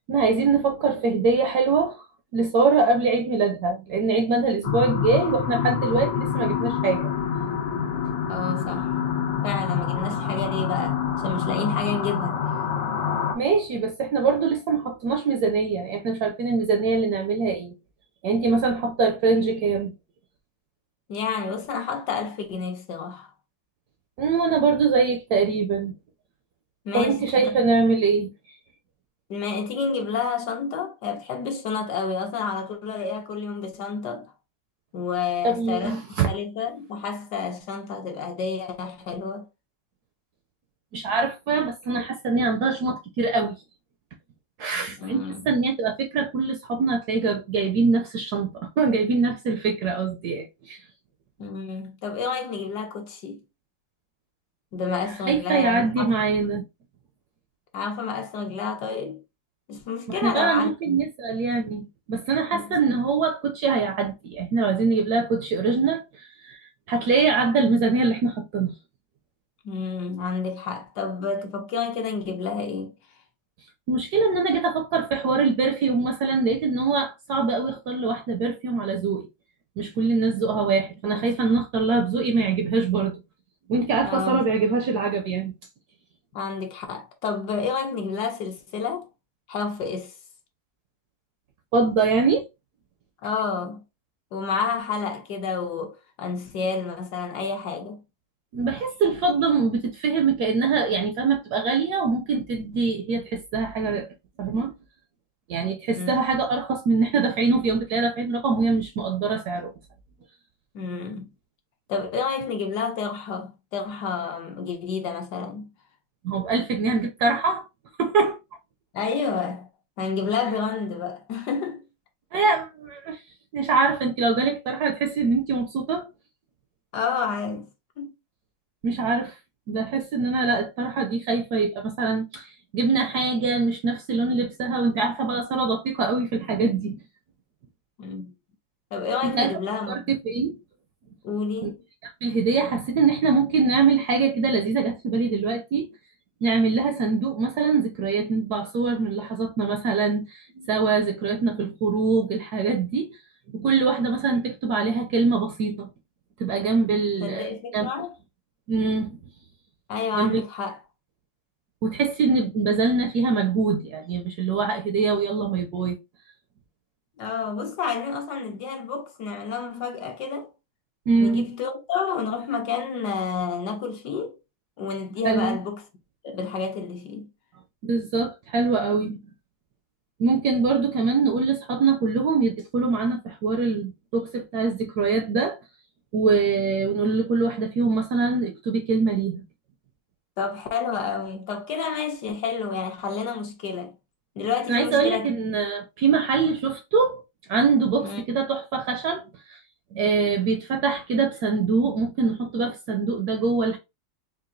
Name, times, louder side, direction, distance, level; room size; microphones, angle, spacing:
voice 1, 0.1-2.0 2.3-7.1 13.3-17.7 18.2-19.9 24.2-25.9 26.9-28.3 35.4-36.3 40.9-43.5 44.6-50.8 55.3-56.6 60.1-66.6 66.9-68.7 73.9-79.3 79.8-83.2 83.7-85.5 91.7-92.4 98.5-104.1 104.4-104.7 105.5-109.7 116.2-117.7 118.0-118.4 122.3-123.2 123.5-126.1 128.8-129.4 129.7-137.0 139.2-139.5 139.9-140.6 141.6-141.7 142.0-145.9 146.4-153.1 153.5-155.9 156.4-157.9 158.7-159.2 160.1-160.4 161.8-166.0 171.1-171.5 175.2-175.6 177.8-179.2 180.2-185.6 186.1-189.4 194.7-197.2 197.5-199.6 199.9-203.8, right 4 dB, 75° right, 0.9 m, -23 dB
sound 1, 4.6-13.3, left 8 dB, 85° left, 1.5 m, -26 dB
voice 2, 8.3-9.0 9.4-12.4 21.1-23.3 26.8-27.6 29.3-34.3 34.9-36.0 36.3-39.5 45.0-45.4 51.4-53.4 54.7-56.2 57.7-59.2 59.7-61.0 62.5-62.8 69.6-72.9 84.0-84.5 86.3-89.1 89.5-90.1 93.2-93.8 94.3-98.0 105.9-106.1 110.7-111.3 111.9-115.7 118.9-119.7 120.0-121.8 126.9-127.7 128.0-128.1 138.0-138.3 138.9-140.1 141.2-141.8 157.2-158.1 159.9-160.8 167.2-170.5 171.2-174.4 174.8-175.8 176.2-177.3 190.4-193.9 194.4-195.3 198.0-198.2, left 5 dB, 70° left, 1.2 m, -29 dB
4.7 x 2.4 x 2.5 m
omnidirectional pair, 2.1 m